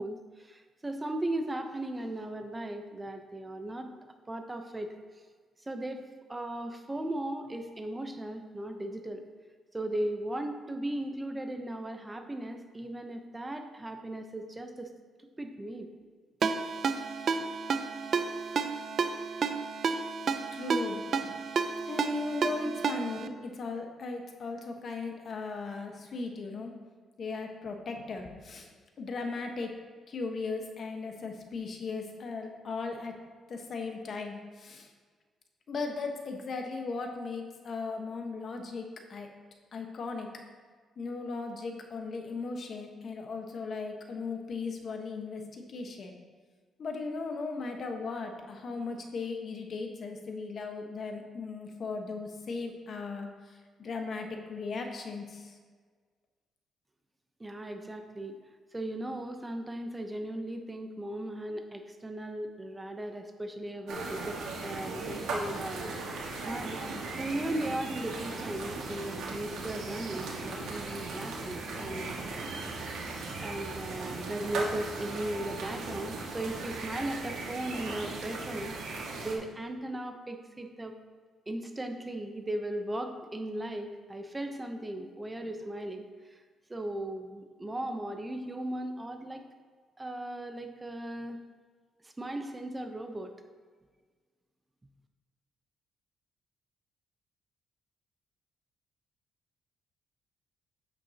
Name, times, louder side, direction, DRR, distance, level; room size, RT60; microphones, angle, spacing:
voice 1, 0.0-5.2 5.6-6.0 6.3-9.2 9.7-14.9 15.2-15.9 57.4-58.4 58.7-65.9 66.5-72.5 73.4-80.9 81.5-86.4 86.7-89.4 90.0-91.4 92.0-93.3, right 1 dB, 15° right, 6 dB, 0.8 m, -37 dB
Ringtone, 16.4-23.3, right 5 dB, 50° right, 0.5 m, -31 dB
voice 2, 20.5-21.0 21.9-26.7 27.2-28.7 29.0-29.7 30.1-33.2 33.5-34.9 35.7-39.3 39.7-40.3 41.0-46.1 46.8-55.6, left 4 dB, 50° left, 3 dB, 1.2 m, -37 dB
sound 1, 63.9-79.4, right 3 dB, 80° right, 1.9 m, -38 dB
8.9 x 8.2 x 2.9 m, 1.5 s
cardioid pair, 90°, 0 cm